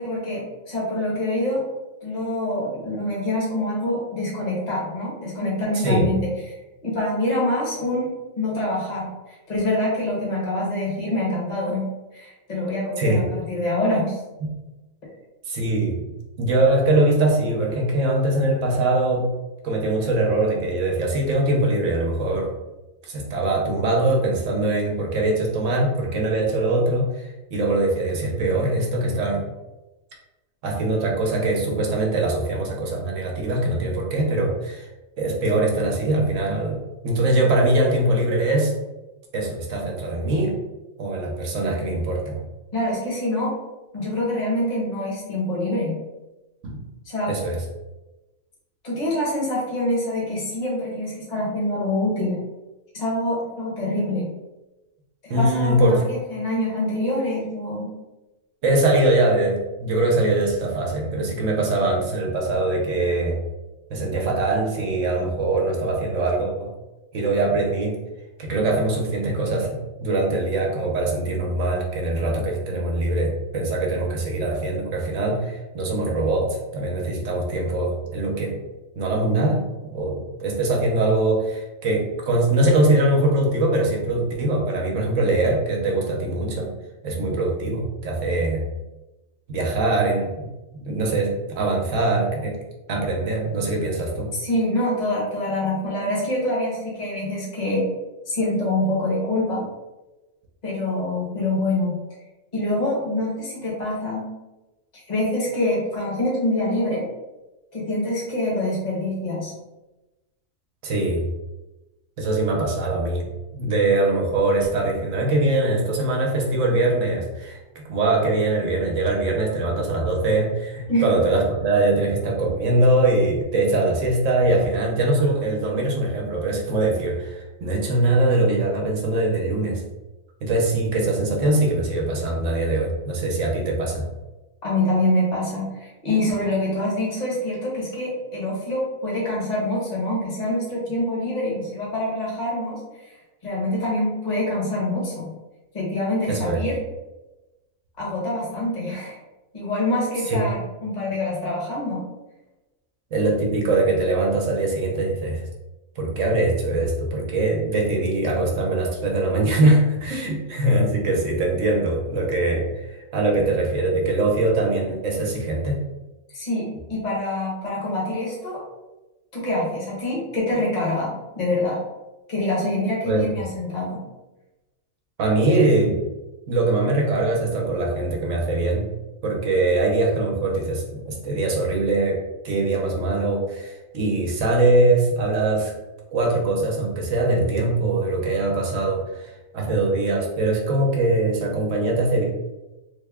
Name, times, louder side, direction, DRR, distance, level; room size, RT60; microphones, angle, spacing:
voice 1, 0.0-1.6 2.0-6.2 6.5-6.6 6.8-13.2 13.5-14.2 42.7-43.6 43.9-46.0 47.1-47.3 48.8-52.4 52.9-54.3 55.2-57.9 94.3-97.9 98.3-99.7 100.6-102.0 102.5-104.3 105.1-107.1 107.7-109.5 120.9-121.1 134.6-142.8 143.4-145.3 145.7-146.8 148.0-149.2 149.5-152.0 159.6-159.7 160.1-160.3 166.3-168.6 169.3-171.8 172.3-174.0, left 1 dB, 30° left, -5 dB, 1.2 m, -25 dB
voice 2, 5.7-6.1 13.0-13.3 15.5-16.1 16.4-19.3 19.6-22.5 23.0-29.4 30.6-34.9 35.2-36.8 37.0-38.7 39.3-40.6 41.0-42.4 46.6-46.8 47.3-47.6 55.3-56.0 58.6-63.4 63.9-66.7 67.1-67.9 68.4-78.6 78.9-86.7 87.0-88.7 89.5-90.5 90.7-92.6 92.9-94.3 110.8-111.3 112.2-113.3 113.5-129.8 130.4-134.0 146.3-146.6 150.3-150.4 153.1-155.4 156.0-165.8 173.1-173.3 175.2-176.0 176.5-178.9 179.2-182.2 182.4-185.7 186.1-192.3, right 2 dB, 70° right, 0 dB, 1.1 m, -22 dB
3.5 x 2.2 x 3.5 m, 1.0 s
omnidirectional pair, 1.4 m